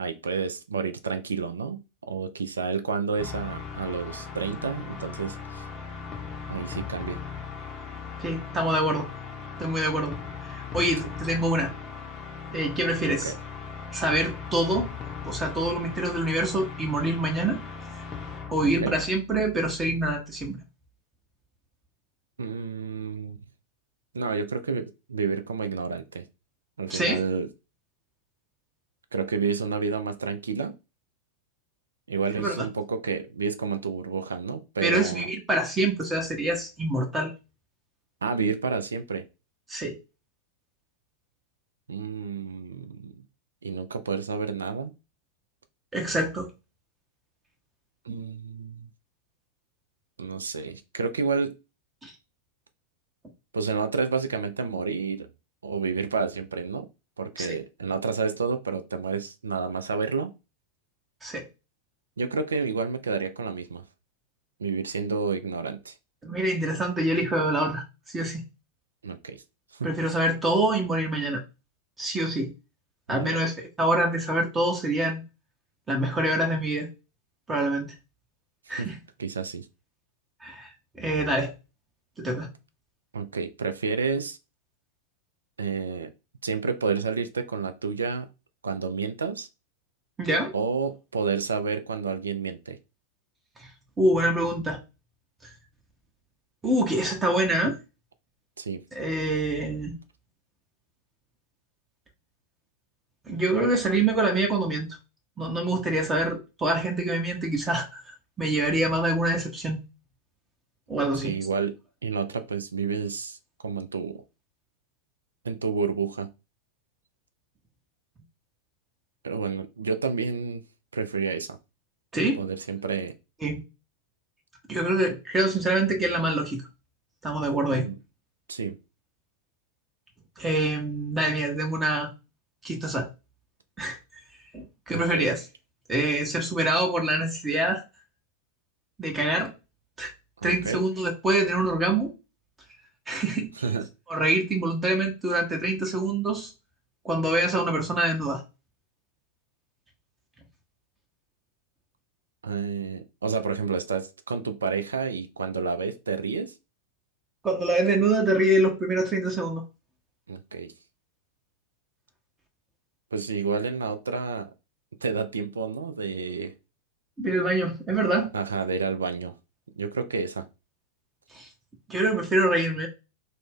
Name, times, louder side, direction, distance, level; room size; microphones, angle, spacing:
voice 1, 0.0-5.7 6.5-7.2 13.1-13.4 18.6-19.0 22.4-23.4 24.1-26.3 26.8-27.5 29.1-30.7 32.1-35.3 38.2-39.2 41.9-43.3 43.6-44.9 48.1-48.9 50.2-51.6 53.5-55.3 55.6-56.9 57.2-60.3 62.2-63.8 64.6-65.9 69.0-69.4 69.7-69.9 73.1-73.4 78.8-78.9 79.2-79.7 83.1-84.4 85.6-86.1 86.4-88.3 88.6-89.5 90.5-92.8 98.6-98.8 111.2-111.7 112.0-113.4 113.6-114.2 115.4-116.3 119.2-120.6 120.9-121.6 122.3-123.1 127.7-128.0 128.5-128.8 134.9-135.3 140.4-140.8 143.6-143.9 152.4-156.5 160.3-160.7 163.1-164.5 165.0-166.5 168.3-169.3 169.8-170.5, right 5 dB, 70° right, 0.3 m, -30 dB
sound 1, 3.2-18.8, left 6 dB, 30° left, 0.6 m, -38 dB
voice 2, 8.2-9.1 9.6-10.1 10.4-11.7 12.5-13.3 13.9-14.9 15.3-17.6 18.5-20.6 26.9-27.2 32.4-32.6 34.8-37.3 39.7-40.0 45.9-46.5 52.0-52.1 57.4-57.6 61.2-61.5 66.2-68.4 69.8-71.4 72.0-72.5 73.1-75.2 75.9-76.9 77.5-77.9 78.7-79.0 80.4-80.7 81.0-81.5 82.2-82.5 90.2-90.5 93.6-93.7 94.0-94.8 96.6-97.7 98.9-100.0 103.3-105.0 105.4-108.0 108.4-109.8 110.9-111.3 122.1-122.5 123.4-123.6 124.7-126.6 127.2-127.9 130.4-132.1 132.6-133.1 133.8-134.0 134.5-135.4 135.9-137.8 139.0-139.5 140.0-140.1 140.4-142.1 143.1-143.5 144.1-146.5 147.0-148.4 157.4-159.6 167.2-168.3 171.3-171.5 171.9-172.9, right 1 dB, 15° right, 0.7 m, -25 dB
2.4 x 2.0 x 3.5 m
figure-of-eight pair, 90°, 0 cm